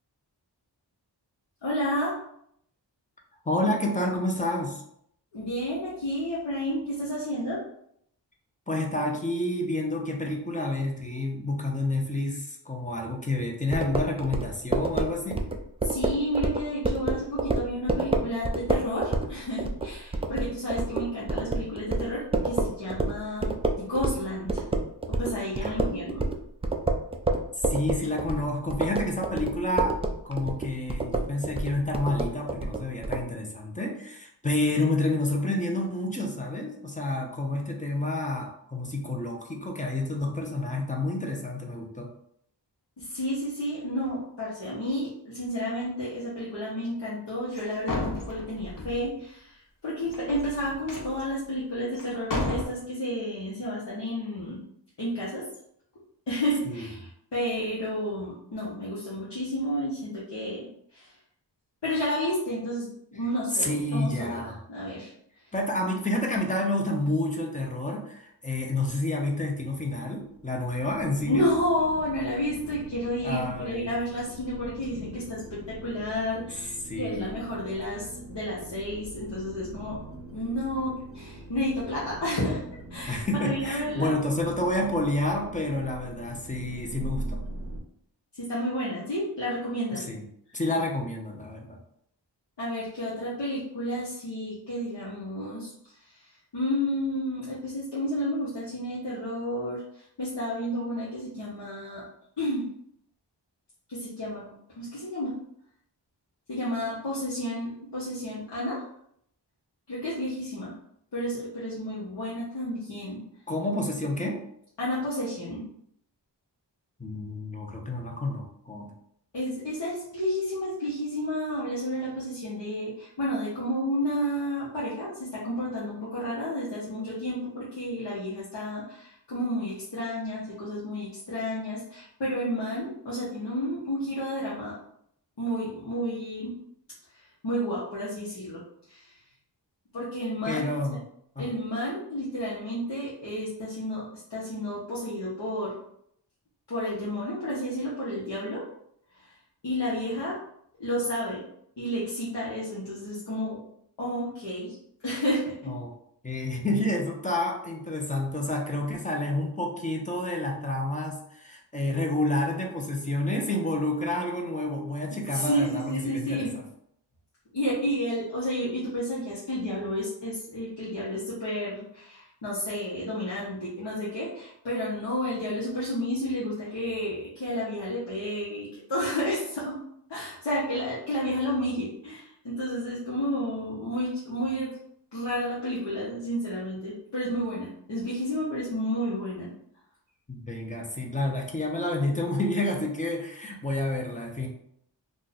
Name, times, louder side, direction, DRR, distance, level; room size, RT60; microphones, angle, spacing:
voice 1, 1.6-2.2 5.3-7.6 15.8-24.6 25.1-26.2 43.0-54.6 55.0-55.5 56.3-60.6 60.9-61.1 61.8-65.1 71.2-80.0 80.3-82.6 82.9-84.1 88.3-90.0 92.6-95.7 96.5-99.8 100.2-102.0 102.4-102.7 103.9-104.4 104.7-105.4 106.5-108.8 109.9-110.7 111.1-113.2 114.8-115.6 119.3-134.8 135.4-136.5 137.4-138.6 138.9-139.1 139.9-141.0 141.4-145.7 146.7-148.6 149.2-149.3 149.6-150.4 150.8-151.4 151.8-153.6 154.0-154.7 155.0-155.8 165.3-166.5 167.5-179.8 180.1-184.7 185.1-189.5, equal, 70° left, -8 dB, 1.0 m, -31 dB
voice 2, 3.5-4.8 8.7-15.4 25.6-26.0 27.7-30.0 30.2-42.1 56.7-56.9 63.6-64.6 65.5-71.5 73.2-73.9 76.9-77.3 83.1-87.4 89.9-90.2 90.5-91.7 113.5-114.4 117.0-118.9 140.5-141.0 141.4-141.5 155.7-155.9 156.2-166.5 190.3-194.5, left 1 dB, 15° left, 0 dB, 0.7 m, -29 dB
sound 1, 13.7-24.2 24.5-33.2, right 2 dB, 15° right, 0.3 m, -28 dB
sound 2, 47.6-47.7 47.9-49.1 50.1-51.2 51.9-52.0 52.3-52.6, left 2 dB, 45° left, 0.7 m, -32 dB
sound 3, 70.1-87.8, right 1 dB, 35° right, 0.7 m, -42 dB
2.6 x 2.4 x 4.0 m, 0.71 s
wide cardioid pair, 45°, 44 cm